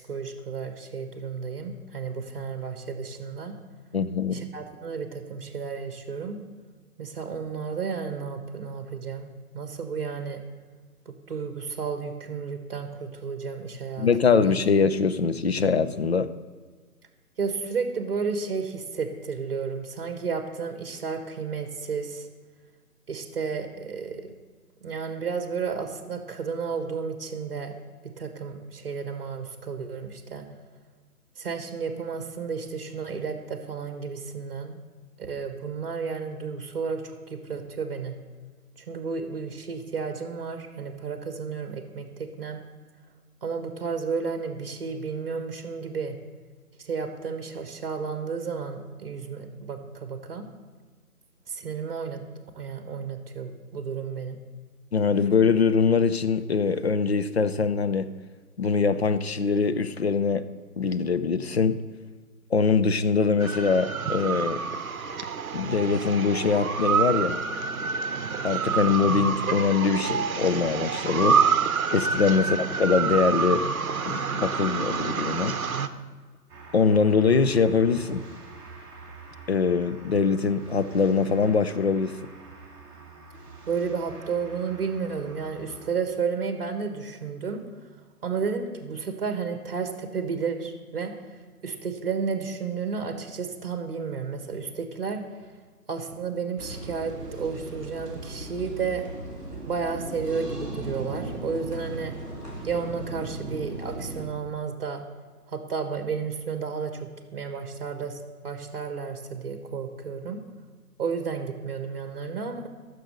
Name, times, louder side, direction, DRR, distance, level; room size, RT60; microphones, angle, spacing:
voice 1, 0.0-3.5 4.3-6.4 7.0-10.4 11.0-14.5 17.4-22.3 23.1-24.3 24.8-27.7 28.0-30.5 31.4-34.8 35.2-38.2 38.9-42.6 43.4-46.2 46.8-50.4 51.5-52.2 52.5-54.4 72.4-72.5 83.7-87.6 88.2-91.1 91.6-95.2 95.9-99.1 99.7-102.1 102.6-105.0 105.5-110.4 111.0-112.7, right 5 dB, 35° right, 7 dB, 1.4 m, -32 dB
voice 2, 3.9-4.4 14.0-16.3 54.9-58.1 58.6-60.5 60.8-61.8 62.5-64.6 65.5-67.4 68.4-71.4 71.9-73.6 74.1-75.6 76.7-78.2 79.5-82.1, left 5 dB, 45° left, 12 dB, 0.5 m, -23 dB
sound 1, 63.4-75.9, right 6 dB, 65° right, 0.9 m, -27 dB
sound 2, 76.5-85.9, right 3 dB, 15° right, 1.4 m, -47 dB
sound 3, 96.6-104.3, right 2 dB, 5° left, 1.2 m, -37 dB
13.0 x 6.8 x 6.6 m, 1.5 s
figure-of-eight pair, 160°, 46 cm